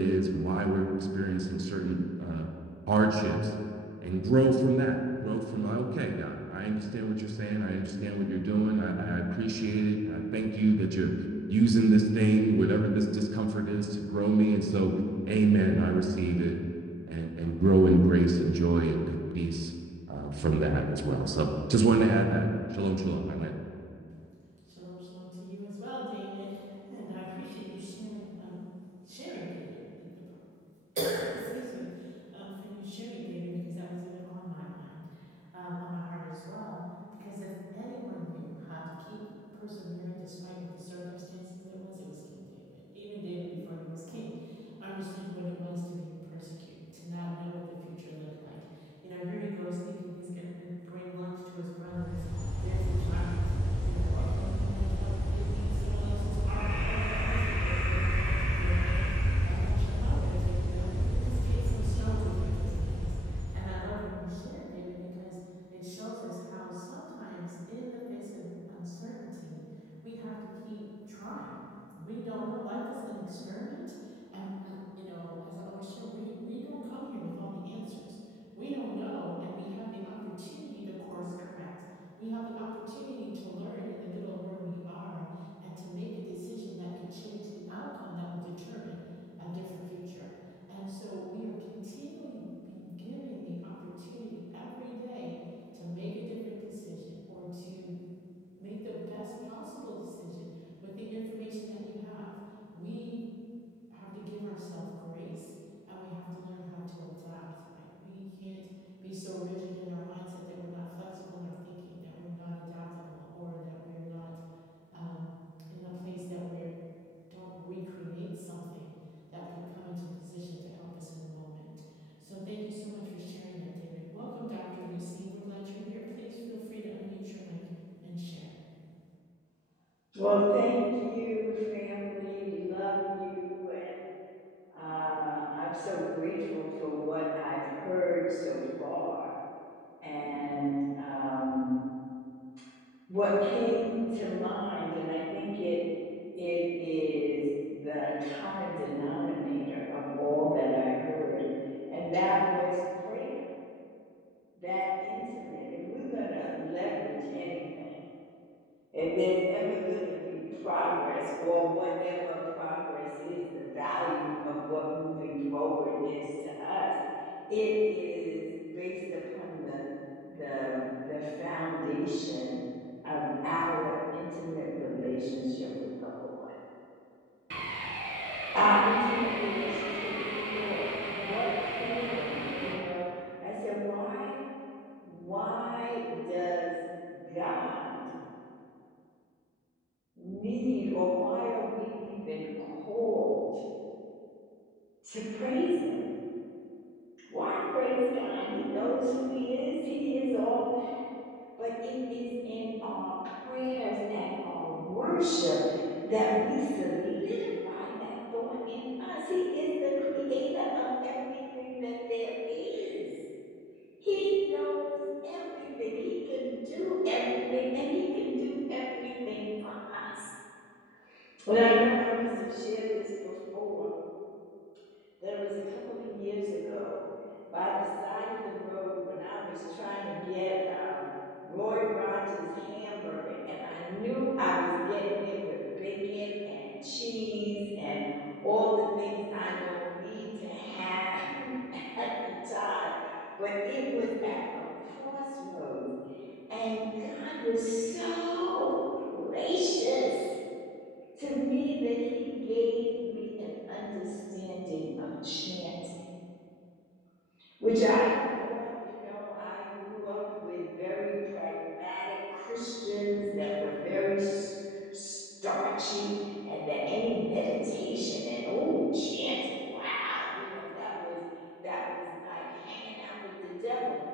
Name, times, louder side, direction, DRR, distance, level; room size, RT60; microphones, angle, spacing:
voice 1, 0.0-2.5 2.9-3.5 4.0-11.1 11.5-15.0 15.2-16.6 17.1-19.7 20.1-22.5 22.7-23.6, right 2 dB, 60° right, 6 dB, 0.3 m, -26 dB
voice 2, 24.8-26.6 26.9-28.5 29.1-30.2 30.9-35.0 35.5-36.8 37.2-38.8 39.1-39.2 39.5-46.7 47.0-52.2 52.6-53.4 53.8-59.0 59.4-65.4 65.7-69.6 70.0-71.5 72.0-73.8 74.3-78.1 78.6-81.7 82.2-85.3 85.6-89.0 89.4-90.3 90.7-95.4 95.7-98.0 98.6-100.5 100.8-102.3 102.7-103.2 103.9-105.4 105.9-107.4 107.7-108.7 109.0-114.3 114.9-115.3 115.7-116.7 117.3-118.9 119.3-121.6 122.2-127.6 128.0-128.5, equal, 40° right, -8 dB, 1.3 m, -41 dB
sound 1, 51.9-63.8, equal, 5° left, 1.0 m, -29 dB
voice 3, 130.1-133.9 134.7-139.3 140.0-141.7 143.1-145.8 146.4-151.4 151.9-153.4 154.6-158.0 158.9-166.9 167.5-169.8 170.3-172.6 173.0-176.5 178.5-180.8 181.1-184.4 185.0-186.8 187.1-188.2 190.2-193.5 195.0-196.1 197.3-201.0 201.6-213.1 214.0-220.1 221.1-223.9 225.2-227.1 227.5-231.0 231.4-245.8 246.5-250.3 251.2-256.0 257.4-271.2 271.6-273.9, equal, 20° right, -17 dB, 1.2 m, -32 dB
sound 2, 177.5-182.7, right 1 dB, 80° right, 0.8 m, -36 dB
3.9 x 3.7 x 3.5 m, 2.3 s
head